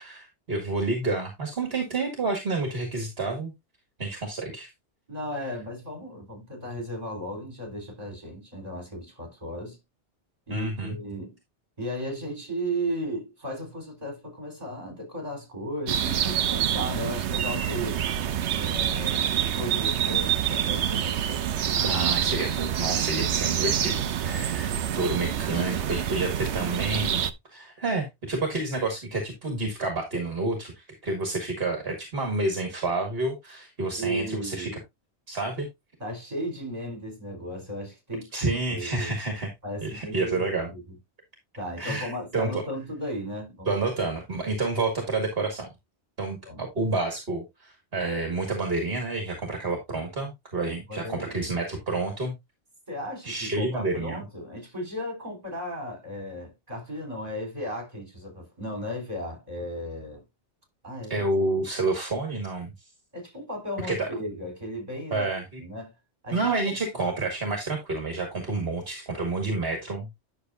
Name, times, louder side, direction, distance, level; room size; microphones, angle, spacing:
voice 1, 0.0-3.5 4.0-4.7 10.5-11.0 21.8-24.7 24.9-27.3 27.5-34.7 35.3-35.7 38.3-39.5 39.8-40.7 41.8-42.6 43.7-45.7 46.2-52.3 53.2-54.3 61.1-62.7 63.9-64.1 65.1-65.4 66.3-70.1, right 3 dB, 60° right, 2.0 m, -29 dB
voice 2, 5.1-9.8 10.5-11.4 11.8-18.1 18.5-19.3 19.5-21.5 24.2-24.6 34.0-34.8 36.0-39.2 39.6-40.8 41.6-43.8 46.4-46.6 50.9-51.5 52.9-60.2 60.8-61.3 63.1-65.3 65.6-65.9 66.2-66.7, equal, 35° right, 4.0 m, -35 dB
sound 1, 15.9-27.3, right 9 dB, 85° right, 1.0 m, -27 dB
10.0 x 6.5 x 2.6 m
omnidirectional pair, 1.1 m